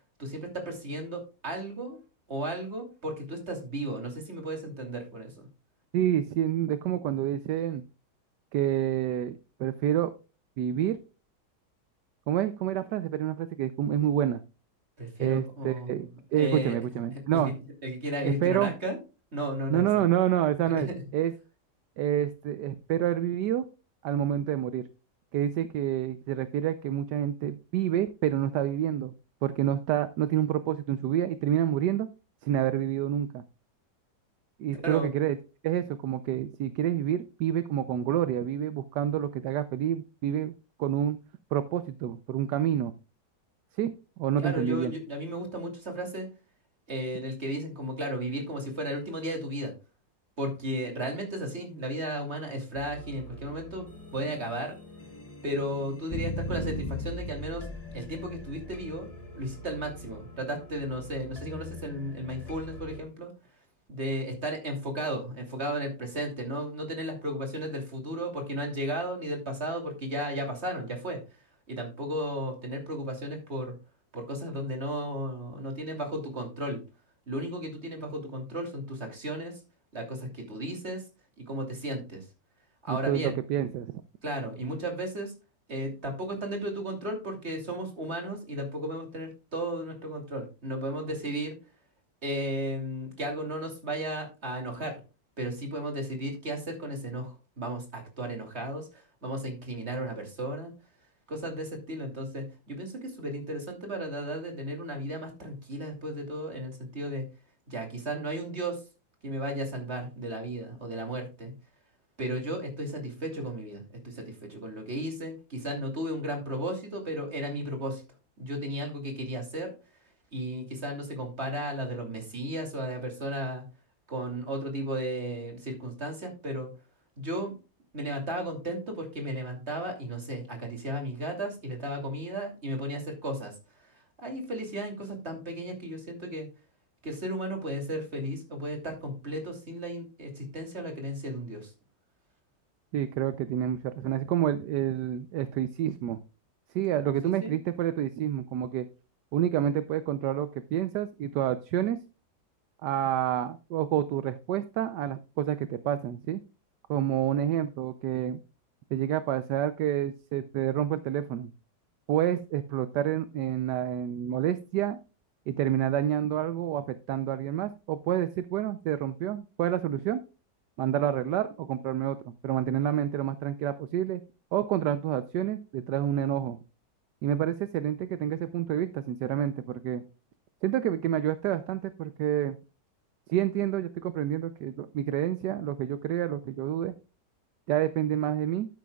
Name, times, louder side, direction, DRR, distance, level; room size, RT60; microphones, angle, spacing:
voice 1, 0.2-2.0 2.3-5.5 15.0-15.9 16.3-16.8 17.1-19.0 19.3-19.9 20.7-20.9 34.7-35.1 44.4-46.3 46.9-49.7 50.4-53.9 54.1-54.7 55.4-57.7 57.9-59.1 59.3-63.3 63.9-71.2 71.7-73.8 74.1-76.8 77.3-79.6 79.9-81.0 81.4-82.2 82.8-83.3 84.2-85.3 85.7-91.5 92.2-95.0 95.4-100.7 101.3-107.3 107.7-108.8 109.2-111.5 112.2-118.0 118.4-119.7 120.3-123.6 124.1-126.7 127.2-127.5 127.9-133.5 133.9-136.5 137.0-141.7 147.2-147.5, right 1 dB, 35° right, 3 dB, 3.1 m, -34 dB
voice 2, 5.9-7.8 8.5-10.1 10.6-11.0 12.3-14.4 15.2-17.5 18.2-18.7 19.7-20.9 21.1-21.3 22.0-23.6 24.0-24.9 25.3-29.1 29.4-32.1 32.4-33.4 34.6-35.4 35.6-40.5 40.8-41.2 41.5-42.9 43.8-43.9 44.2-44.9 82.9-84.0 142.9-146.2 146.7-148.9 149.3-152.0 152.8-156.4 156.9-158.4 158.9-161.5 162.1-165.0 165.5-170.2 170.8-174.2 174.5-176.6 177.2-180.0 180.6-182.6 183.3-186.9 187.7-188.7, right 11 dB, 75° right, 12 dB, 1.2 m, -28 dB
sound 1, 52.8-63.0, left 1 dB, 25° left, 1.0 m, -40 dB
12.5 x 9.2 x 2.3 m, 0.31 s
omnidirectional pair, 1.9 m